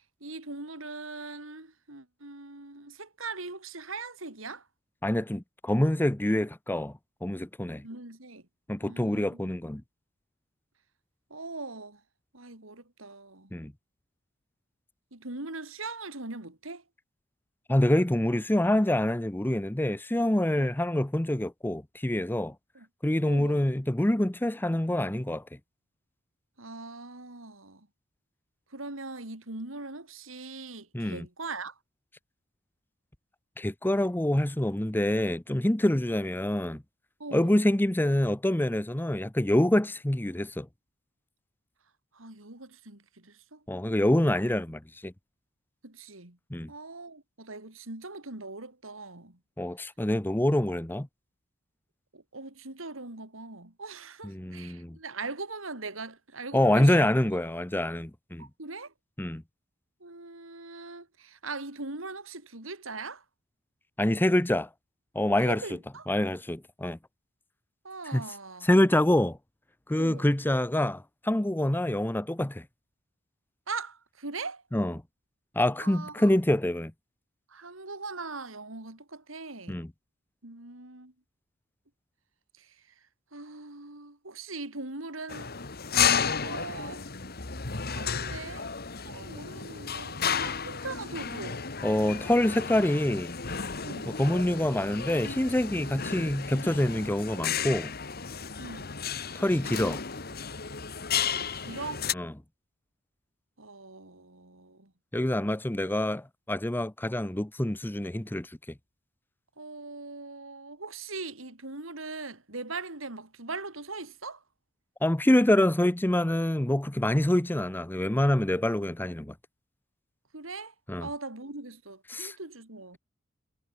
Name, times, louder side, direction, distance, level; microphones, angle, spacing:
voice 1, 0.2-4.7 7.8-8.4 8.8-9.5 11.3-12.0 12.3-13.5 15.1-16.8 20.6-20.7 22.7-22.9 23.3-23.6 26.6-27.9 28.7-31.8 37.2-37.5 42.1-43.6 45.8-46.4 46.7-49.4 52.1-57.1 58.4-58.9 60.0-63.2 65.4-66.1 67.8-68.7 70.0-70.3 73.7-74.6 75.8-76.3 77.5-79.8 80.4-81.1 82.6-82.8 83.3-85.5 86.4-87.1 87.9-88.7 89.1-91.6 93.8-94.2 98.6-99.0 101.2-102.0 103.6-104.9 109.6-114.4 120.3-120.7 121.0-123.0, right 3 dB, 90° right, 4.0 m, -41 dB
voice 2, 5.0-6.9 7.2-7.8 8.7-9.8 13.5-13.7 17.7-22.5 23.0-25.4 30.9-31.2 33.6-36.8 37.3-40.7 43.7-45.1 46.5-46.7 49.6-51.1 54.2-55.0 56.5-58.5 59.2-59.4 64.0-64.7 65.1-65.6 66.1-67.0 68.1-68.2 68.6-69.4 69.9-72.6 74.7-75.0 75.6-76.9 79.7-79.9 91.8-93.3 94.1-97.9 99.3-100.0 102.1-102.3 105.1-108.5 115.0-119.3 120.9-121.1 122.1-122.3, left 1 dB, 10° left, 0.7 m, -26 dB
sound 1, 85.3-102.1, left 7 dB, 50° left, 2.1 m, -33 dB
head